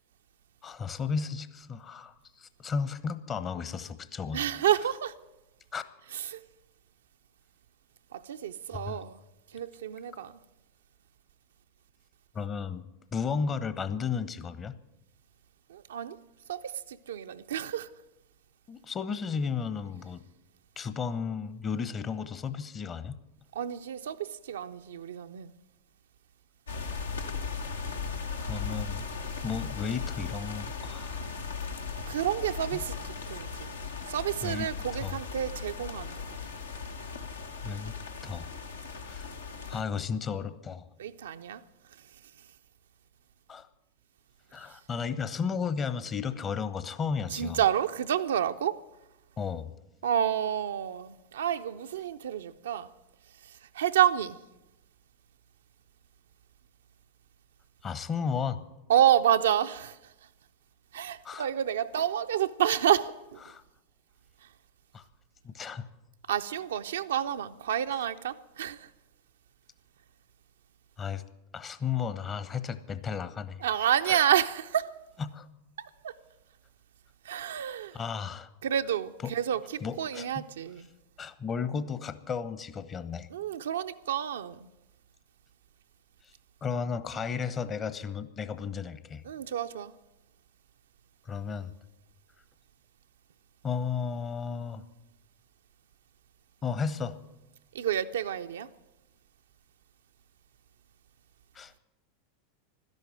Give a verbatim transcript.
아, 나 서비스 직사 상 생각도 안 하고 있었어 그쪽은. 맞출 수 그러면 있어. 계속 질문해봐. 그러면 무언가를 만드는 직업이야? 응? 아니, 서비스 직종이라니까. 서비스직이면은 뭐 주방 요리사 이런 것도 서비스직 아니야? 아니지, 서비스직 아니지, 요리사는. 그러면 뭐 웨이터 이런 그런 게 서비스 직종이지. 서비스를 웨이터 고객한테 제공하는. 웨이터 아 이거 진짜 어렵다. 웨이터 아니야? 아나 나 스무고개 하면서 이렇게 어려운 거 처음이야 지금. 진짜로? 그 정도라고? 어 어, 아, 이거 무슨 힌트를 줄까? 혜정이. 아 승무원. 어, 맞아. 아, 이거 내가 떠먹여줬다. 진짜 아, 쉬운 거, 쉬운 거 하나만. 과일 하나 할까? 아, 아 승무원 아 살짝 멘탈 나가네. 아, 아니야. 아 그래도 뭐, 계속 뭐, 킵고잉 해야지. 멀고도 가까운 직업이었네. 음, 그러니까. 그러면은 과일에서 내가 질문 내가 문제 낼게. 음, 좋아, 좋아. 그러면 어, 어 했어. 이거 열대 과일이야?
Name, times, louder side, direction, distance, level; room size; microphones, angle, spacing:
voice 1, 0.6-4.4 5.7-5.8 8.7-9.0 12.3-12.8 13.1-14.7 18.7-20.2 20.8-23.2 28.4-29.1 29.4-31.2 32.7-32.8 34.4-34.7 35.0-35.1 37.6-37.9 38.2-38.5 39.1-39.3 39.7-40.8 43.5-43.7 44.5-47.6 49.4-49.7 57.8-58.6 61.2-61.5 63.4-63.6 64.9-65.0 65.4-65.9 71.0-71.2 71.5-73.6 74.1-74.2 75.2-75.5 77.9-78.5 79.2-79.3 79.8-80.4 81.2-83.3 86.6-89.2 91.2-91.7 93.6-94.8 96.6-97.2 101.5-101.7, left 6 dB, 25° left, 0.9 m, -34 dB
voice 2, 4.3-5.1 6.1-6.4 8.1-9.2 9.5-10.4 15.7-16.2 16.5-17.9 23.5-25.5 32.1-33.7 34.1-36.4 41.0-41.6 47.3-48.9 50.0-52.9 53.4-54.4 58.9-60.1 60.9-63.4 66.3-68.9 73.6-75.0 75.8-76.2 77.2-78.0 78.6-80.9 83.3-84.7 89.2-89.9 97.7-98.7, right 10 dB, 65° right, 0.6 m, -29 dB
sound 1, 26.7-39.8, left 5 dB, 75° left, 1.2 m, -37 dB
12.5 x 11.0 x 9.9 m
figure-of-eight pair, 85°, 0 cm